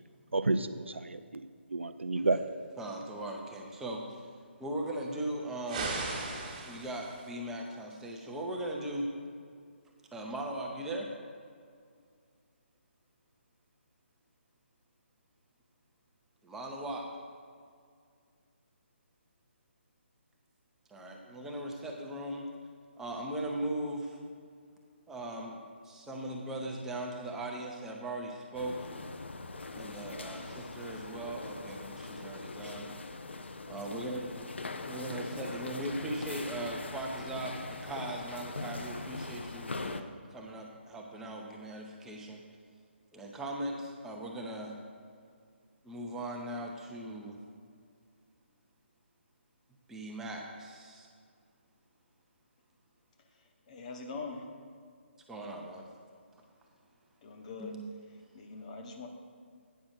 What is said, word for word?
All praise to the Most High. You want then you got it. Uh, the Water King. So what we're gonna do, um, we got V Max on stage. So what we're gonna do, uh, Monowak, you there? Monowak. All right, we're gonna reset the room. Uh, I'm gonna move um, some of the brothers down to the audience that have already spoke, and the uh, sister as well. Okay, she's already gone. Uh, we're gonna we're gonna reset the room. We appreciate uh, Kwakazop, Kaz, Malachi. We appreciate you coming up, helping out, giving edification and comments. Uh, we're gonna move on now to B Max. Hey, how's it going? What's going on, man? Doing good. You know, I just want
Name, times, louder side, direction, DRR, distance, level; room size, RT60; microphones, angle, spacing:
voice 1, 0.3-2.4, right 2 dB, 70° right, 12 dB, 0.5 m, -31 dB
voice 2, 2.8-4.2 4.6-6.0 6.6-9.2 10.1-11.1 16.4-17.1 20.9-22.5 23.0-24.2 25.1-28.9 29.7-32.9 33.7-34.3 34.9-42.4 43.1-44.7 45.8-47.4 49.9-51.1 55.3-55.9 57.6-57.8, right 1 dB, 5° right, 0 dB, 0.8 m, -39 dB
sound 1, 5.7-7.3, right 3 dB, 30° right, 1.5 m, -37 dB
sound 2, 28.5-40.0, left 3 dB, 65° left, 0.6 m, -42 dB
voice 3, 53.3-54.5 57.2-57.8 58.3-59.1, left 3 dB, 35° left, 3 dB, 1.1 m, -43 dB
9.1 x 6.1 x 6.5 m, 2.2 s
figure-of-eight pair, 140°, 7 cm